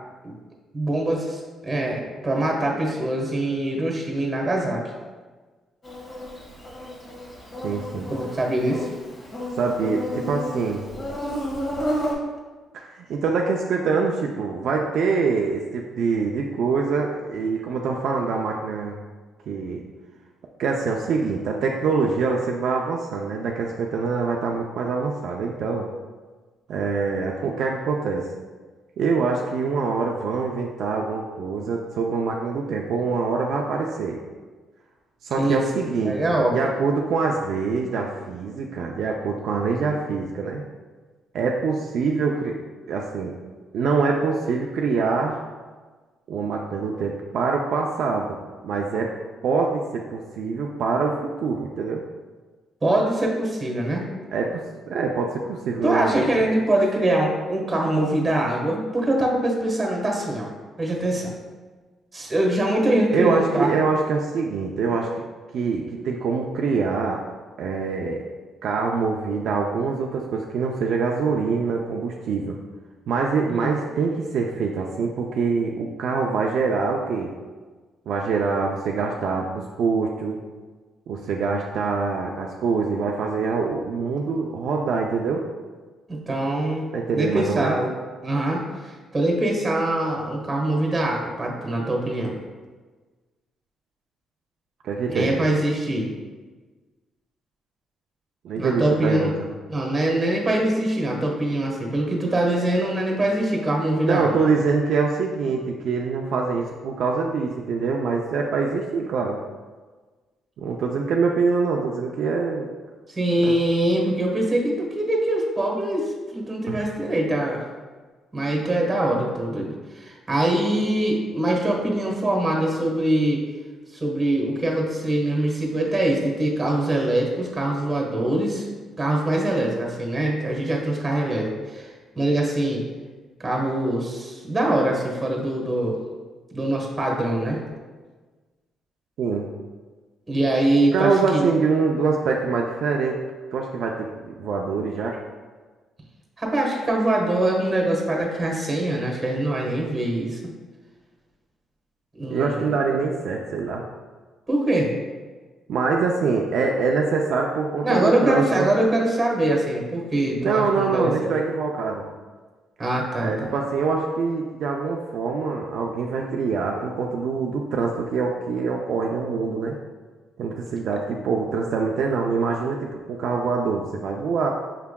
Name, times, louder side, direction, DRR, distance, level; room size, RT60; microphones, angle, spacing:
voice 1, 0.7-4.8 8.1-8.9 35.4-36.6 52.8-54.0 55.8-60.5 60.8-61.3 62.1-63.8 73.5-73.7 86.1-87.9 88.2-92.4 95.1-96.1 98.6-99.3 99.7-104.4 113.1-117.7 118.3-123.4 123.9-128.7 129.0-131.9 132.1-132.8 133.4-136.0 136.5-137.6 140.3-141.5 146.4-150.4 152.2-152.6 154.5-154.9 157.8-161.3 162.8-163.5, right 1 dB, 25° right, 0 dB, 1.3 m, -23 dB
Insect, 5.8-12.1, equal, 40° left, 1.4 m, -31 dB
voice 2, 7.6-8.1 9.6-10.8 12.7-18.9 19.5-19.8 20.6-25.9 26.7-28.3 29.0-34.2 35.2-40.6 41.3-42.5 42.9-43.3 43.7-45.4 46.3-48.3 48.6-49.1 49.4-52.0 54.3-54.6 54.9-56.5 63.1-65.1 65.5-67.2 67.6-68.2 68.6-72.6 73.1-77.3 78.1-80.4 81.1-85.4 86.9-87.8 94.8-95.4 98.4-99.5 104.0-109.4 110.6-112.7 113.4-113.5 116.7-116.8 139.2-139.4 140.9-143.2 143.5-144.1 144.4-145.2 152.3-153.8 155.7-158.7 160.4-162.0 163.2-169.7 170.4-174.5, right 4 dB, 70° right, 0 dB, 0.4 m, -24 dB
5.6 x 3.5 x 2.2 m, 1.3 s
cardioid pair, 90°, 0 cm